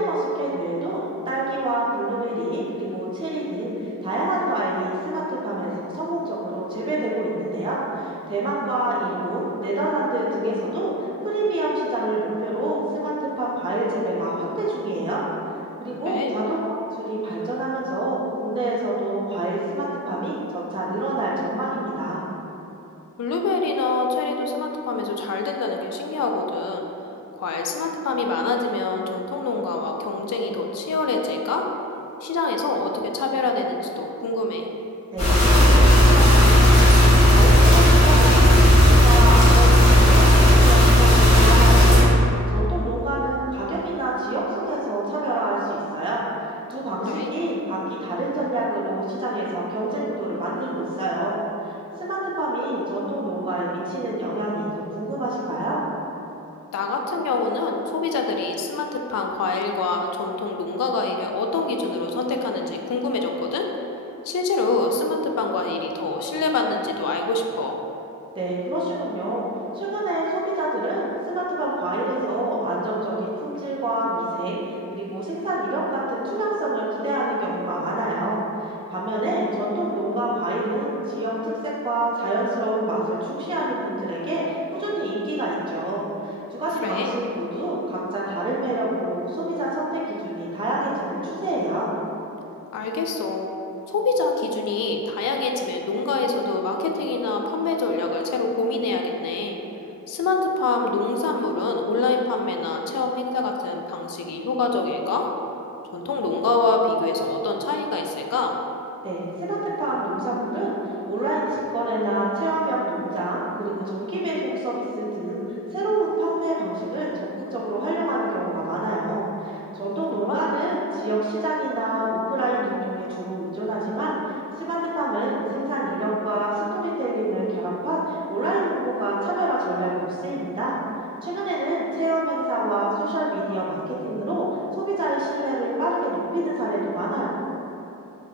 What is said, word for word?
숲인들도 딸기와 블루베리 그리고 체리 등 다양한 과일이 스마트팜에서 성공적으로 재배되고 있는데요. 대만과 일본, 네덜란드 등에서도 프리미엄 시장을 목표로 스마트팜 과일 재배가 확대 중이에요. 그리고 네. 자동화 기술이 발전하면서 국내에서도 과일 스마트팜이 점차 늘어날 전망입니다. 블루베리나 체리도 스마트팜에서 잘 된다는 게 신기하거든. 과일 스마트팜이 많아지면 전통 농가와 경쟁이 더 치열해질까? 시장에서 어떻게 차별화되는지도 궁금해. 네. 전통 농가는 가격이나 지역성에서 차별화할 수 있어요. 두 그래? 방식이 각기 다른 전략으로 시장에서 경쟁 구도를 만들고 있어요. 스마트팜이 전통 농가에 미치는 영향이 더 궁금하신가요? 나 같은 경우는 소비자들이 스마트팜 과일과 전통 농가 과일을 어떤 기준으로 선택하는지 궁금해졌거든? 실제로 스마트팜 과일이 더 신뢰받는지도 알고 싶어. 네, 그러시군요. 최근에 소비자들은 스마트팜 과일에서 안정적인 품질과 위생, 그리고 생산 이력 같은 투명성을 기대하는 경우가 많아요. 반면에 전통 농가 과일은 지역 특색과 자연스러운 맛을 중시하는 분들에게 꾸준히 인기가 있죠. 두 가지 그래? 방식 모두 각자 다른 매력으로 소비자 선택 기준이 다양해지는 추세예요. 알겠어. 소비자 기준이 다양해지면 농가에서도 마케팅이나 판매 전략을 새로 고민해야겠네. 스마트팜 농산물은 온라인 판매나 체험 행사 같은 방식이 효과적일까? 전통 농가와 비교해서 어떤 차이가 있을까? 네, 스마트팜 농산물은 온라인 직거래나 체험형 농장, 그리고 정기 배송 서비스 등 새로운 판매 방식을 적극적으로 활용하는 경우가 많아요. 전통 농가는 지역 시장이나 오프라인 유통에 주로 의존하지만 스마트팜은 생산 이력과 스토리텔링을 결합한 온라인 홍보가 차별화 전략으로 쓰입니다. 최근에는 체험 행사와 소셜미디어 마케팅으로 소비자의 신뢰를 빠르게 높이는 사례도 많아요.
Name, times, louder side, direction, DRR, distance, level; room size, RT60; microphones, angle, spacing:
voice 1, 0.0-3.7 4.0-15.3 15.8-22.2 35.1-36.9 37.3-51.4 51.6-51.7 52.0-55.8 68.4-69.5 69.7-74.6 74.9-78.4 78.9-81.3 81.6-91.9 109.0-115.4 115.7-130.7 131.2-137.3, right 1 dB, 20° right, -6 dB, 0.5 m, -26 dB
voice 2, 23.2-26.9 27.3-31.7 32.2-34.7 47.0-47.3 56.7-63.7 64.2-67.8 86.8-87.2 92.7-93.5 93.9-99.6 100.1-105.3 105.9-108.5 120.1-120.4, left 3 dB, 75° left, 3 dB, 0.3 m, -25 dB
sound 1, 35.2-42.0, left 1 dB, 30° left, 0.8 m, -14 dB
2.8 x 2.2 x 3.8 m, 2.9 s
head